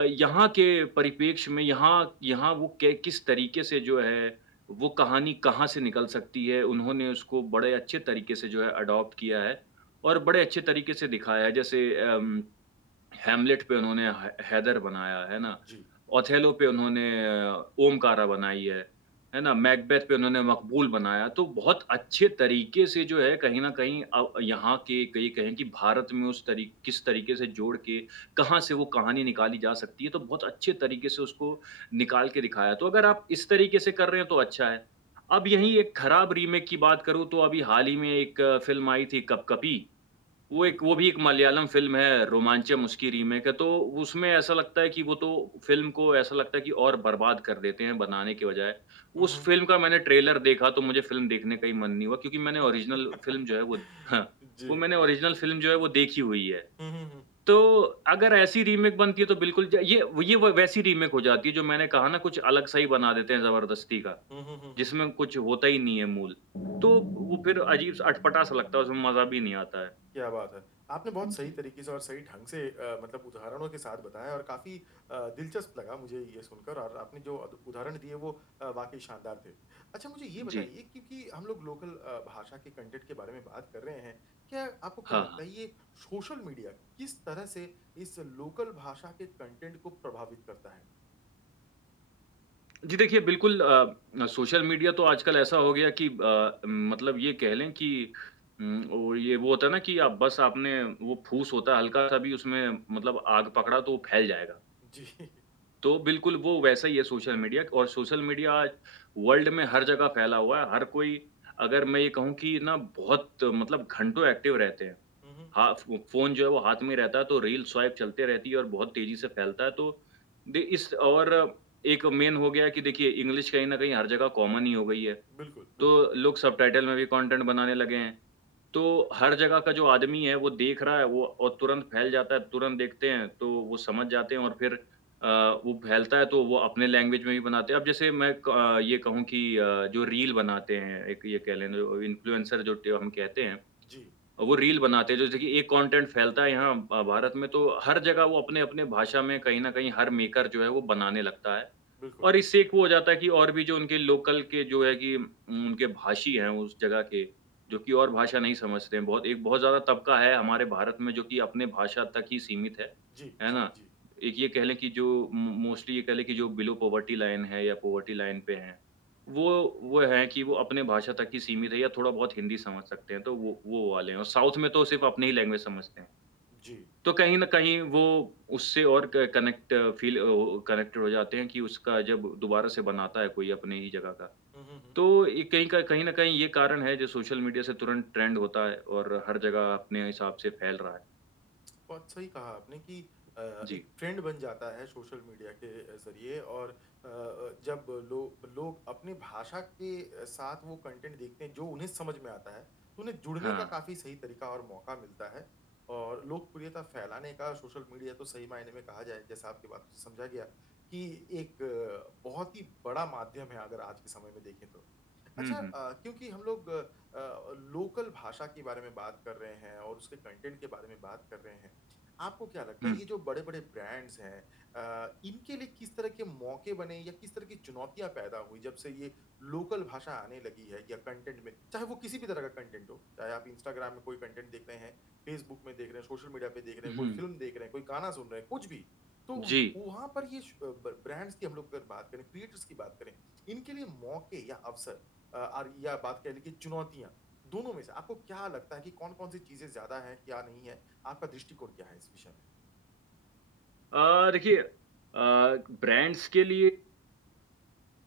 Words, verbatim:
अ, यहाँ के परिप्रेक्ष्य में यहाँ यहाँ वो के किस तरीके से जो है, वो कहानी कहाँ से निकल सकती है, उन्होंने उसको बड़े अच्छे तरीके से जो है अडॉप्ट किया है और बड़े अच्छे तरीके से दिखाया है। जैसे अम, हैमलेट पे उन्होंने है हैदर बनाया, है ना? जी। ओथेलो पे उन्होंने ओमकारा बनाई है, है ना? मैकबेथ पे उन्होंने मकबूल बनाया, तो बहुत अच्छे तरीके से जो है कहीं न कहीं अ, यहाँ के कई कहें कि भारत में उस तरी किस तरीके से जोड़ के कहाँ से वो कहानी निकाली जा सकती है, तो बहुत अच्छे तरीके से उसको निकाल के दिखाया। तो अगर आप इस तरीके से कर रहे हैं तो अच्छा है। अब यहीं एक खराब रीमेक की बात करूँ तो अभी हाल ही में एक फ़िल्म आई थी कपकपी, वो एक वो भी एक मलयालम फ़िल्म है, रोमांचम उसकी रीमेक है, तो उसमें ऐसा लगता है कि वो तो फ़िल्म को ऐसा लगता है कि और बर्बाद कर देते हैं बनाने के बजाय। हुँ, उस हुँ। फ़िल्म का मैंने ट्रेलर देखा तो मुझे फ़िल्म देखने का ही मन नहीं हुआ क्योंकि मैंने ओरिजिनल फ़िल्म जो है वो हाँ, वो जी। मैंने ओरिजिनल फ़िल्म जो है वो देखी हुई है। हुँ, हुँ, हुँ। तो अगर ऐसी रीमेक बनती है तो बिल्कुल ज ये ये व वैसी रीमेक हो जाती है जो मैंने कहा ना कुछ अलग सा ही बना देते हैं ज़बरदस्ती का, हुँ, हुँ, हुँ, हुँ। जिसमें कुछ होता ही नहीं है मूल। तो वो फिर अजीब सा अटपटा-सा लगता है, उसमें मज़ा भी नहीं आता है। क्या बात है! आपने बहुत सही तरीके से और सही ढंग से अ, मतलब उदाहरणों के साथ बताया और काफ़ी अ, दिलचस्प लगा मुझे ये सुनकर और आपने जो अद उदाहरण दिए वो अ, वाक़ई शानदार थे। अच्छा मुझे ये जी। बताइए क्योंकि हम लोग लोकल अ, भाषा के कंटेंट के बारे में बात कर रहे हैं, क्या आपको क्या हाँ, लगता हाँ। है ये सोशल मीडिया किस तरह से इस लोकल भाषा के कंटेंट को प्रभावित करता है? जी देखिए, बिल्कुल अ, सोशल मीडिया तो आजकल ऐसा हो गया कि अ, मतलब ये कह लें कि उम, वो ये वो होता है ना कि आप बस आपने वो फूस होता है हल्का-सा भी उसमें मतलब आग पकड़ा तो वो फैल जाएगा। जी। तो बिल्कुल वो वैसा ही है सोशल मीडिया और सोशल मीडिया आज वर्ल्ड में हर जगह फैला हुआ है। हर कोई अगर मैं ये कहूँ कि ना बहुत मतलब घंटों एक्टिव रहते हैं। हुँ, हुँ। हाँ, फ़ो फ़ोन जो है वो हाथ में रहता है तो रील स्वाइप चलते रहती है और बहुत तेज़ी से फैलता है। तो दे इस और एक मेन हो गया कि देखिए इंग्लिश कहीं न कहीं हर जगह कॉमन ही हो गई है। बिल्कुल, बिल्कुल। तो लोग सबटाइटल में भी कंटेंट बनाने लगे हैं। तो हर जगह का जो आदमी है वो देख रहा है वो और तुरंत फैल जाता है, तुरंत देखते हैं तो वो समझ जाते हैं और फिर अ, वो फैलता है तो वो अपने लैंग्वेज में भी बनाते हैं। अब जैसे मैं क अ, ये कहूँ कि अ, जो रील बनाते हैं, एक ये कह लें जो इन्फ्लुएंसर जो ट हम कहते हैं, जी। वो रील बनाते हैं। जैसे कि एक कंटेंट फैलता है यहाँ अ, भारत में तो हर जगह वो अपने-अपने भाषा में कहीं न कहीं हर मेकर जो है वो बनाने लगता है। बिल्कुल। और इससे एक वो हो जाता है कि और भी जो उनके लोकल के जो है कि उम, उनके भाषी हैं उस जगह के, जो कि और भाषा नहीं समझते हैं। बहुत एक बहुत ज़्यादा तबका है हमारे भारत में जो कि अपने भाषा तक ही सीमित है, जी, है जी, ना? जी। एक ये कह लें कि जो मो मोस्टली ये कह लें कि जो बिलो पॉवर्टी लाइन है या पॉवर्टी लाइन पे हैं, वो वो हैं कि वो अपने भाषा तक ही सीमित है या थोड़ा बहुत हिंदी समझ सकते हैं, तो वो वो वाले हैं और साउथ में तो सिर्फ़ अपनी ही लैंग्वेज समझते हैं। जी। तो कहीं न कहीं वो उससे और क कनेक्ट फ़ील अ, कनेक्टेड हो जाते हैं कि उसका जब दोबारा से बनाता है कोई अपने ही जगह का। हुँ, हुँ, हुँ। तो ये कहीं का कहीं न कहीं ये कारण है जो सोशल मीडिया से तुरंत ट्रेंड होता है और हर जगह अपने हिसाब से फैल रहा है। बहुत सही कहा आपने कि अ, जी। एक ट्रेंड बन जाता है सोशल मीडिया के ज़रिए और अ अ, जब लो लोग अपनी भाषा के साथ वो कंटेंट देखते हैं जो उन्हें समझ में आता है, तो उन्हें जुड़ने का हाँ, काफ़ी सही तरीका और मौका मिलता है और लोकप्रियता फैलाने का सोशल मीडिया तो सही मायने में कहा जाए, जैसा आपकी बातों से समझा गया कि एक अ, बहुत ही बड़ा माध्यम है अगर आज के समय में देखें तो। हुँ, अच्छा हुँ। अ, क्योंकि हम लोग अ, लोकल भाषा के बारे में बात कर रहे हैं और उसके कंटेंट के बारे में बात कर रहे हैं। आपको क्या लगता हुँ। है ये जो बड़े-बड़े ब्रांड्स हैं अ, इनके लिए किस तरह के मौके बने या किस तरह की चुनौतियाँ पैदा हुई जब से ये लोकल भाषा आने लगी है या कंटेंट में? चाहे वो किसी भी तरह का कंटेंट हो, चाहे आप इंस्टाग्राम में कोई कंटेंट देख रहे हैं, फेसबुक में देख रहे हैं, सोशल मीडिया पे देख रहे हैं, कोई हुँ। फ़िल्म देख रहे हैं, कोई गाना सुन रहे हैं, कुछ भी। तो जी। वहाँ पर ये श ब ब्रांड्स की हम लोग अगर बात करें, क्रिएटर्स की बात करें, इनके लिए मौके या अवसर अ, और या बात कह लीजिए चुनौतियाँ, दोनों में से आपको क्या लगता है कि कौन-कौन सी चीज़ें ज़्यादा हैं, क्या नहीं है? आपका दृष्टिकोण क्या है इस विषय में? अ, देखिए अ, ब्रांड्स के लिए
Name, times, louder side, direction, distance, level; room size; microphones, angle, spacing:
voice 1, 0.0-4.3 4.7-9.6 10.0-12.4 13.1-15.6 16.1-18.8 19.3-34.8 35.3-39.8 40.5-48.7 49.1-53.8 54.1-54.3 54.7-56.6 57.5-64.2 64.8-66.3 66.8-69.9 80.5-80.7 85.1-85.3 92.8-98.3 98.6-104.6 105.8-111.2 111.6-114.9 115.5-119.9 120.5-121.5 121.8-125.2 125.8-128.1 128.7-134.8 135.2-143.6 144.4-151.7 152.2-157.3 157.7-162.9 163.4-163.7 164.2-168.7 169.3-172.8 173.1-176.1 177.0-184.3 185.0-190.3 190.6-191.0 193.7-193.8 203.4-203.6 215.4-215.7 222.8-223.0 236.9-237.2 239.4-239.7 253.9-254.7 255.1-256.7, right 5 dB, 75° right, 0.4 m, -26 dB
voice 2, 53.7-54.1 54.4-54.8 56.8-57.2 64.3-65.1 70.1-70.6 70.9-84.1 84.5-85.7 85.9-86.7 87.0-87.7 88.0-90.8 104.8-105.3 115.2-115.5 125.3-125.9 143.9-144.1 152.0-152.3 163.1-163.9 176.5-176.9 184.5-185.0 191.9-193.0 193.4-202.6 203.0-205.4 205.9-210.5 210.9-214.8 215.4-216.9 217.1-221.2 221.4-221.7 222.2-229.1 229.4-234.9 235.3-238.8 239.3-243.1 243.5-245.0 245.3-247.1 247.4-250.8 251.0-252.3, equal, ahead, 1.1 m, -43 dB
sound 1, 66.5-69.3, left 1 dB, 60° left, 0.8 m, -39 dB
10.0 x 3.4 x 3.6 m
head